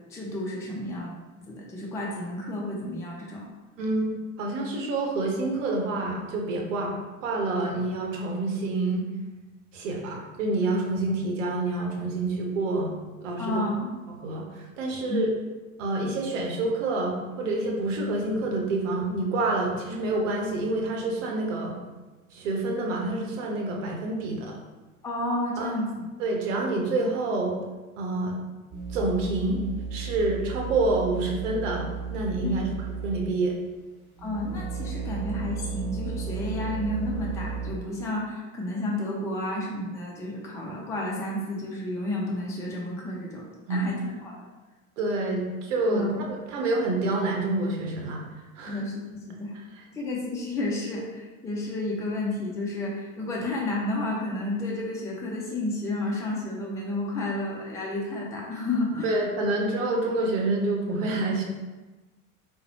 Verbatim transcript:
制度是什么样子的？就是挂几门课会怎么样这种？嗯，好像是说核心课的话就别挂，挂了你要重新写吧，就你要重新提交，你要重新去过老师的哦。考核。但是，呃，一些选修课或者一些不是核心课的地方，你挂了其实没有关系，因为它是算那个学分的嘛，它是算那个百分比的。哦，这样子。对，只要你最后，呃，总评是超过五十分的，那你应该是嗯。可顺利毕业。哦，那其实感觉还行，就是学业压力没有那么大，就不像可能像德国啊什么的，就是考了挂了三次，就是永远不能学这门课这种，那还挺好的。对，就他们嗯。他没有很刁难中国学生啊。是的是的是的，这个其实也是也是一个问题，就是如果太难的话，可能对这个学科的兴趣，然后上学都没那么快乐了，压力太大。对，可能之后中国学生就不会来学。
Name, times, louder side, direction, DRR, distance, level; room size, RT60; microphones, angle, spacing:
voice 1, 0.1-1.1 1.5-3.4 13.4-13.9 15.1-15.2 25.0-26.1 32.4-32.7 34.2-43.4 43.7-44.0 44.2-44.3 45.9-46.1 48.6-49.5 49.9-59.1, left 2 dB, 10° left, -3 dB, 0.4 m, -31 dB
voice 2, 3.8-9.1 9.7-12.9 13.2-13.6 14.2-15.3 15.8-21.7 22.3-24.5 25.6-25.7 26.2-27.6 28.0-28.4 28.9-29.6 29.9-32.7 33.0-33.6 43.7-43.9 45.0-48.2 48.5-48.8 59.0-61.5, right 2 dB, 60° right, 0 dB, 0.8 m, -27 dB
sound 1, 28.7-33.5 34.2-37.7, right 6 dB, 25° right, 1.4 m, -34 dB
4.0 x 2.1 x 2.8 m, 1.2 s
figure-of-eight pair, 80°, 42 cm